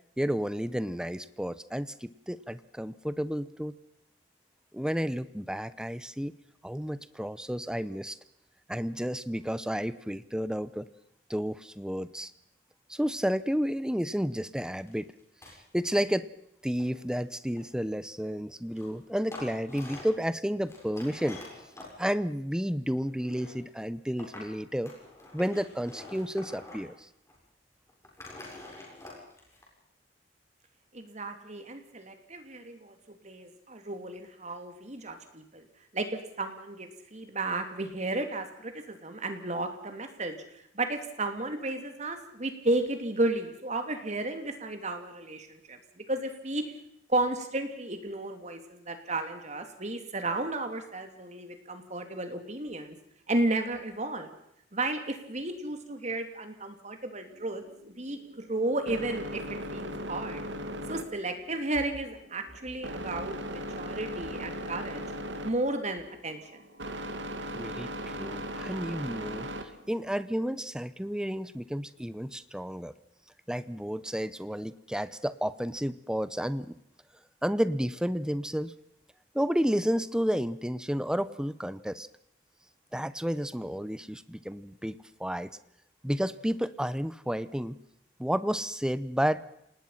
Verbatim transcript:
Yet only the nice spots and skip the uncomfortable truth. When I look back, I see how much process I missed, and just because I filtered out uh, those words. So, selective hearing isn't just a habit, it's like a thief that steals the lessons, growth, and the clarity without asking the permission. And we don't realize it until later when the consequences appears. Exactly, and selective hearing also plays a role in how we judge people. Like if someone gives feedback, we hear it as criticism and block the message. But if someone praises us, we take it eagerly. So our hearing decides our relationships. Because if we constantly ignore voices that challenge us, we surround ourselves only with comfortable opinions and never evolve. While if we choose to hear uncomfortable truths, we grow even if it feels hard. So, selective hearing is actually about maturity and courage more than attention. Very true. And you know, in arguments, selective hearings becomes even stronger. Like both sides only catch the offensive parts and and they defend themselves. Nobody listens to the intention or a full contest. That's why the small issues become big fights because people aren't fighting what was said but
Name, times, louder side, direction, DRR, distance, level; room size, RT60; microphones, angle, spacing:
voice 1, 0.2-3.7 4.7-6.3 6.6-8.2 8.7-10.8 11.3-12.3 12.9-15.1 15.7-16.3 16.6-21.4 22.0-24.9 25.3-26.9 67.5-69.5 69.9-72.9 73.5-76.8 77.4-78.7 79.3-82.1 82.9-85.5 86.0-87.8 88.2-89.4, equal, 5° right, 15 dB, 0.8 m, -31 dB
sound 1, 14.9-15.0 15.2-15.6 16.6-17.9 18.8-18.9 19.2-20.2 20.6-21.9 22.9-23.6 24.2-24.5 24.9-27.0 27.3-27.4 27.9-29.6, left 2 dB, 15° left, 6.9 m, -47 dB
voice 2, 30.9-33.0 33.2-35.6 35.9-40.4 40.7-46.7 47.1-53.0 53.3-54.3 54.7-59.4 59.7-60.4 60.9-65.0 65.4-66.6, right 2 dB, 40° right, 6 dB, 3.0 m, -33 dB
sound 2, 57.2-70.2, equal, 80° right, 2.2 m, -39 dB
28.0 x 19.5 x 5.8 m, 0.75 s
head